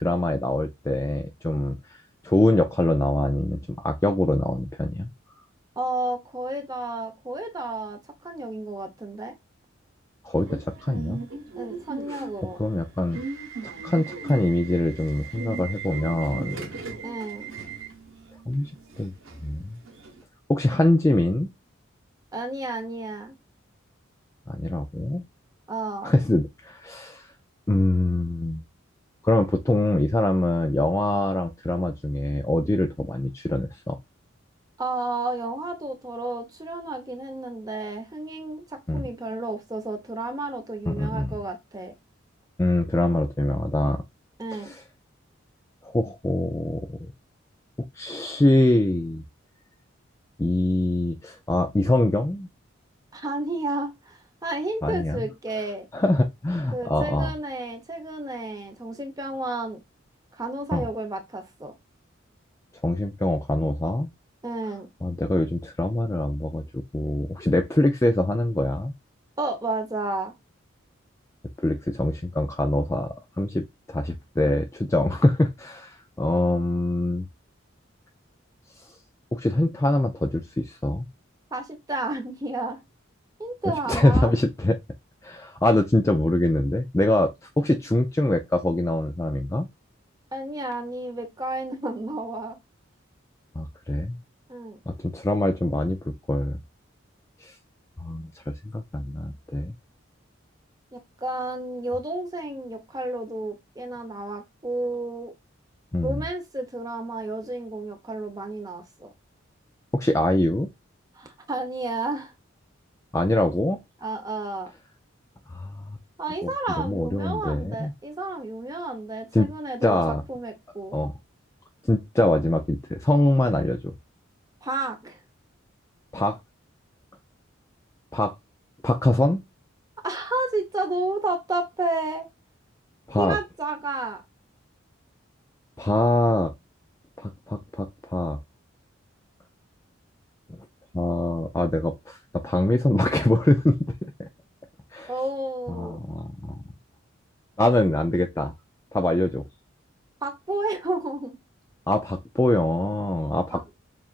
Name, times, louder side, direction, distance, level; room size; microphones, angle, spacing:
voice 1, 0.0-1.8 2.2-5.1 10.2-11.2 12.1-12.3 12.6-13.2 13.8-16.6 18.5-18.7 19.0-19.1 19.4-19.8 20.5-21.5 24.5-25.2 26.0-27.3 27.7-28.6 29.2-34.0 38.9-39.1 40.9-41.3 42.6-44.0 44.6-44.7 45.8-47.0 48.0-49.2 50.4-52.5 54.8-55.2 55.9-57.3 60.7-60.8 62.8-64.1 65.0-68.9 71.6-77.3 79.3-81.1 83.9-84.8 85.2-89.7 93.6-94.2 94.9-96.6 97.4-97.5 98.0-98.3 98.7-99.7 105.9-106.2 109.9-110.7 113.1-113.8 115.5-116.0 116.4-116.5 116.8-117.9 119.3-119.5 119.8-120.2 120.9-121.1 121.9-123.9 126.1-126.4 128.1-128.3 128.8-129.4 133.1-133.4 135.8-136.5 137.2-138.4 140.9-144.3 144.9-145.1 145.7-146.6 147.6-148.5 148.9-149.4 151.9-153.7, left 1 dB, 15° left, 0.3 m, -24 dB
voice 2, 5.8-9.3 11.6-12.6 17.0-17.5 22.3-23.3 25.7-26.1 34.8-41.9 44.4-44.7 53.1-55.9 56.7-59.8 60.3-61.8 64.4-64.9 69.4-70.3 81.5-82.8 83.4-84.3 90.3-92.6 94.5-94.8 100.9-105.3 106.0-109.1 111.1-112.3 114.0-114.7 116.2-121.0 124.6-125.2 130.0-132.3 133.2-134.2 145.1-146.0 150.2-151.4 153.5-153.6, right 2 dB, 20° right, 0.9 m, -31 dB
Subway metro underground / Alarm, 10.4-20.2, right 4 dB, 85° right, 1.0 m, -38 dB
7.0 x 2.5 x 2.4 m
head